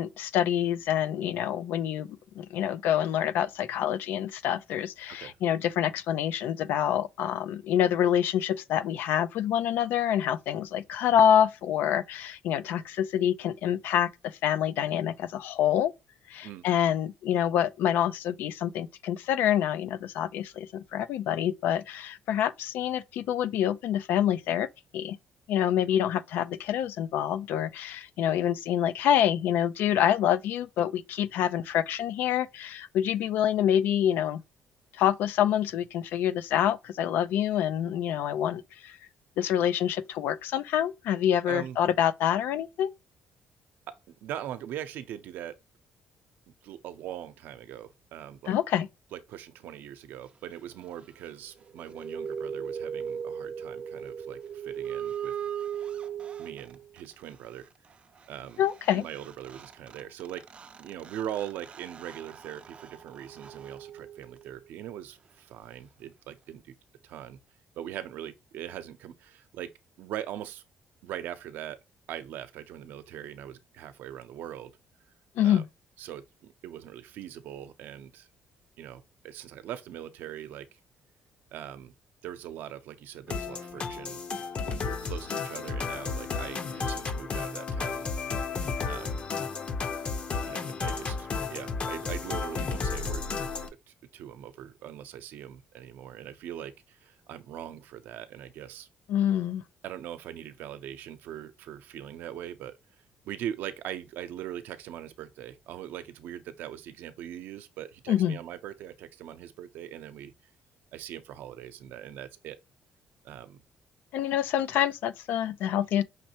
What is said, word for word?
studies and, you know, when you, you know, go and learn about psychology and stuff, there's, Okay. you know, different explanations about, um, you know, the relationships that we have with one another and how things like cutoff or, you know, toxicity can impact the family dynamic as a whole. Mm. And, you know, what might also be something to consider now, you know, this obviously isn't for everybody, but perhaps seeing if people would be open to family therapy. You know, maybe you don't have to have the kiddos involved, or, you know, even seeing like, hey, you know, dude, I love you, but we keep having friction here. Would you be willing to maybe, you know, talk with someone so we can figure this out? Because I love you and, you know, I want this relationship to work somehow. Have you ever Um, thought about that or anything? uh, Not long. We actually did do that l- a long time ago, um, like Okay. like pushing twenty years ago. But it was more because my one younger brother was having a hard time kind of like fitting in with me and his twin brother. Um, Okay. my older brother was just kind of there. So like, you know, we were all like in regular therapy for different reasons, and we also tried family therapy, and it was fine. It like didn't do a ton, but we haven't really. It hasn't come like right almost right after that. I left. I joined the military, and I was halfway around the world. Uh, Hmm. so it, it wasn't really feasible. And you know, since I left the military, like um, there was a lot of, like you said, there was a lot of friction when we were close to each other, and now like I have since moved out of that town. Um, and I just, yeah, I, I literally won't say a word to, to him over unless I see him anymore. And I feel like I'm wrong for that. And I guess Mm. I don't know if I needed validation for for feeling that way, but we do. Like I, I literally text him on his birthday. Oh, like it's weird that that was the example you used, but he texts me Hmm. on my birthday. I text him on his birthday, and then we, I see him for holidays, and that and that's it. Um, And you know, sometimes that's the the healthiest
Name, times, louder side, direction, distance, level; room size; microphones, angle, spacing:
voice 1, 0.0-2.1 2.4-14.1 14.4-15.9 16.3-24.7 24.9-25.2 25.5-34.4 34.9-39.0 39.4-42.9 48.5-48.9 58.6-59.0 75.4-75.7 99.1-99.6 108.1-108.4 114.1-116.0, left 10 dB, 85° left, 0.5 m, -26 dB
voice 2, 41.5-41.8 43.9-45.6 46.6-48.5 49.1-55.3 56.4-57.7 58.3-58.6 58.9-60.4 60.8-66.7 67.0-67.4 67.8-69.7 70.0-70.6 71.0-71.8 72.1-74.7 75.4-75.6 76.0-78.3 78.8-80.8 81.5-81.9 82.2-84.2 84.6-88.1 88.8-89.2 90.4-93.3 93.9-98.9 99.8-102.8 103.2-110.3 110.9-112.6 113.2-113.6, right 11 dB, 80° right, 0.7 m, -41 dB
sound 1, 51.6-57.0 58.9-59.0 59.2-64.7, right 8 dB, 35° right, 0.5 m, -38 dB
sound 2, 83.3-93.7, left 4 dB, 40° left, 0.8 m, -33 dB
5.7 x 3.2 x 2.8 m
cardioid pair, 125°, 3 cm